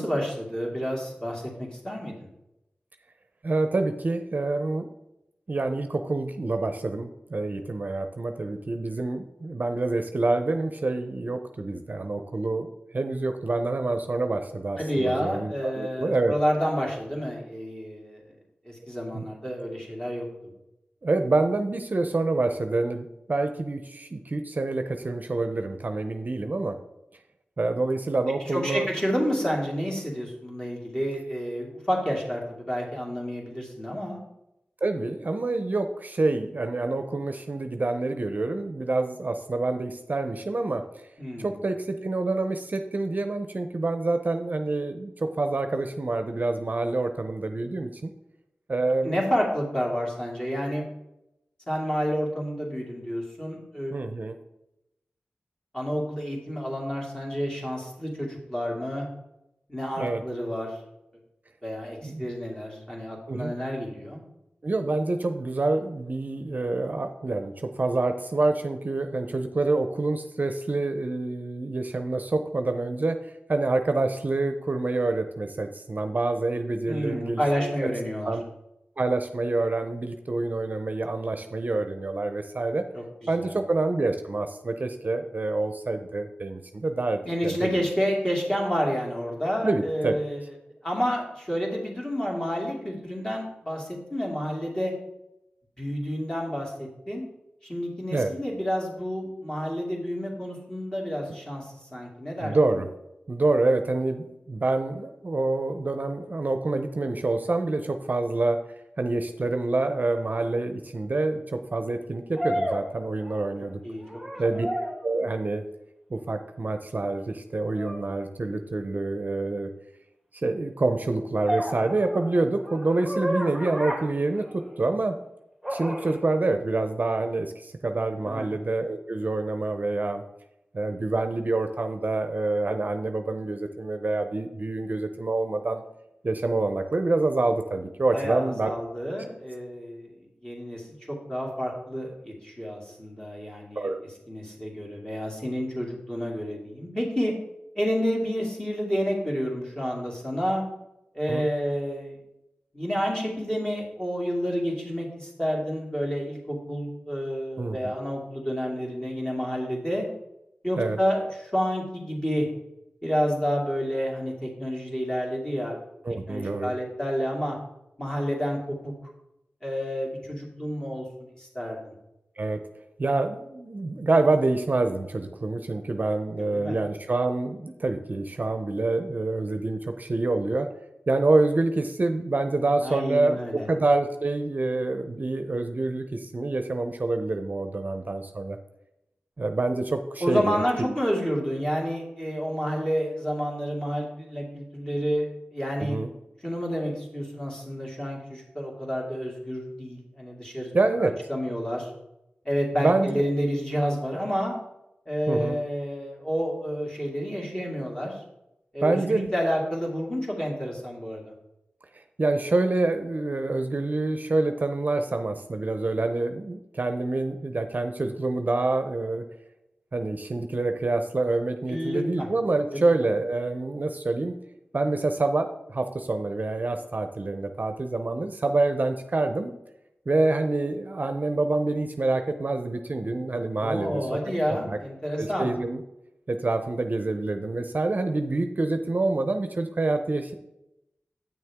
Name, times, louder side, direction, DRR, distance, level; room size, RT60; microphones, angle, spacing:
voice 1, 0.0-2.3 14.8-18.2 18.6-20.3 28.4-34.2 41.2-41.6 49.0-50.8 51.7-53.9 55.7-59.1 59.7-60.7 61.6-64.2 76.8-78.3 82.9-83.5 87.2-90.4 90.8-94.9 95.8-97.3 97.6-101.7 101.9-102.6 113.6-114.2 114.5-114.6 128.3-128.5 138.1-140.1 140.4-143.9 144.3-147.3 147.7-150.6 151.1-152.2 152.7-160.1 160.6-162.5 163.0-165.8 166.3-167.6 168.0-168.9 169.6-171.8 176.4-176.8 182.8-183.7 190.2-196.0 196.4-200.7 201.0-201.9 202.4-204.5 205.1-208.1 208.7-211.3 221.7-222.3 233.6-235.5, equal, 20° left, -2 dB, 2.5 m, -29 dB
voice 2, 3.4-4.9 5.5-12.7 12.9-16.3 19.1-19.2 21.0-26.8 27.6-28.9 34.8-40.8 41.4-48.1 48.7-49.2 53.9-54.4 60.0-60.2 62.0-62.3 63.3-63.5 64.6-73.2 73.5-77.7 78.3-78.4 79.0-82.8 83.3-87.8 89.6-90.2 98.1-98.3 102.4-102.9 103.3-108.6 109.0-113.8 114.4-114.7 115.0-115.6 116.1-119.7 120.4-124.5 124.8-125.1 125.7-130.2 130.7-135.8 136.2-138.7 139.1-139.2 143.8-144.0 151.3-151.4 157.6-157.8 160.7-161.0 166.0-166.7 172.4-172.6 173.0-180.7 181.1-188.6 189.4-190.9 195.8-196.1 200.7-201.1 202.7-203.2 205.3-205.6 208.8-209.3 212.2-219.2 219.9-224.3 224.7-229.5 230.1-234.1 234.5-234.8 235.2-235.8 236.3-240.3, right 2 dB, 50° right, 7 dB, 0.6 m, -27 dB
sound 1, 110.0-110.1 112.4-113.7 114.0-115.1 117.8-118.0 121.5-124.9 125.6-126.2, equal, 5° left, 2.2 m, -32 dB
8.4 x 6.5 x 3.6 m, 0.87 s
wide cardioid pair, 55°, 4 cm